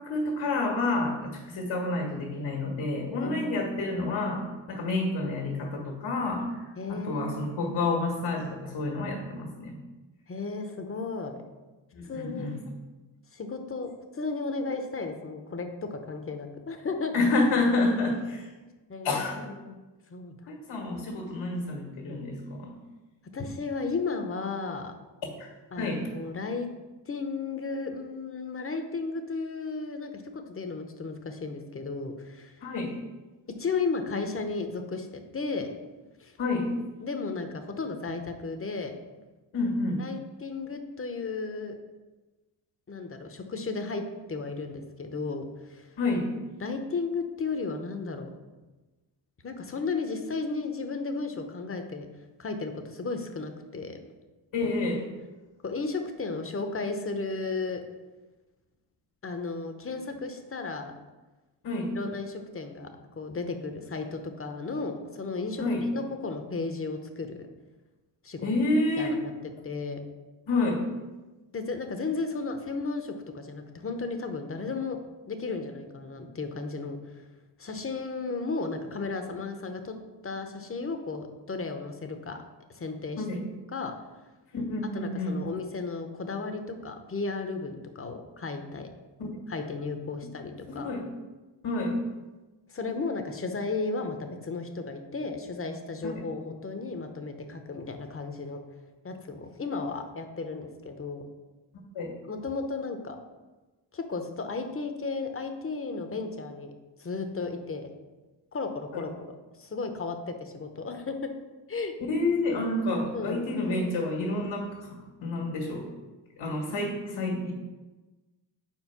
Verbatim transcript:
くとカラーは直接会わないとできないので、オンラインでやってるのは、なんかメイクのやり方とか、へあとはそのえ。小顔マッサージとかそういうのはやってますね。へえ、すごい。普うんうん通にうんうん。仕事、普通にお願いしたいです。もうこれとか関係なく。へえ、そうなんだ。かいさんはお仕事何されてるんですか？私は今は、あはい。の、ライティング、うーん、まあ、ライティングという、なんか一言で言うのもちょっと難しいんですけど、はい。一応今会社に属してて、はい。でもなんかほとんど在宅で、うんうん。ライティングという、なんだろう、職種で入ってはいるんですけど、はい。ライティングっていうよりは何だろう。なんかそんなに実際に自分で文章を考えて書いてることすごい少なくて、ええ。こう飲食店を紹介する、あの、検索したら、はい。いろんな飲食店がこう出てくるサイトとかの、その飲食はい。店の個々のページを作る仕事みたいええ。なのやってて、はい。で、ぜなんか全然そんな専門職とかじゃなくて、本当に多分誰でもできるんじゃないかなっていう感じの写真も、なんかカメラマンさんが撮った写真をこう、どれを載せるか選定したりはい。とか、うんうんあとなんかそのおうん店のこだわりとか ピーアール 文とかを書いたり、うん。書いて入稿したりとか、すごい。はい。それもなんか取材はまた別の人がいて、取材した情はい。報をもとにまとめて書くみたいな感じのやつを今はやってるんですけど、はい。もともとなんか結構ずっと アイティー 系、アイティー のベンチャーにずっといて、コロコロコはい。ロコロ、すごい変わってて仕事。ええ、あ、なんか そう。アイティー のベンチャーはいろんなか、なんでしょう。あの、最、最、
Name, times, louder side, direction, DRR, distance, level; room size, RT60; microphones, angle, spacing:
voice 1, 0.0-9.8 11.9-12.6 17.1-18.5 19.0-19.5 20.5-22.8 25.4-25.5 25.8-26.1 32.6-33.0 36.4-36.7 39.5-40.0 46.0-46.3 54.5-55.1 61.6-62.0 65.6-65.8 68.4-69.2 70.5-70.8 83.2-83.4 84.5-85.4 89.2-89.3 90.7-91.0 91.6-92.0 96.0-96.1 101.9-102.1 108.9-109.0 112.1-115.9 116.4-117.5, left 2 dB, 80° left, 0 dB, 1.8 m, -29 dB
voice 2, 3.2-3.8 6.8-7.7 10.3-11.4 12.1-12.5 13.3-17.1 18.6-19.2 19.6-19.8 20.1-20.4 23.3-24.9 25.7-26.7 27.1-32.6 33.6-35.7 36.2-36.3 37.0-38.9 40.0-41.7 42.9-44.0 44.3-45.4 45.7-45.9 46.6-48.3 49.4-52.1 52.4-54.0 55.6-57.8 59.2-60.9 62.0-62.9 63.2-65.6 65.9-67.4 68.2-68.5 69.0-69.3 69.6-70.0 71.5-75.0 75.3-77.0 77.6-79.9 80.2-82.4 82.7-83.2 83.7-83.9 84.9-88.9 89.5-90.9 92.7-98.6 99.0-101.3 102.2-103.2 103.9-106.7 107.0-107.9 108.5-109.3 109.6-111.3 111.7-111.9 113.1-113.4, left 4 dB, 30° left, 6 dB, 0.8 m, -34 dB
4.6 x 4.5 x 5.9 m, 1.2 s
cardioid pair, 80°, 47 cm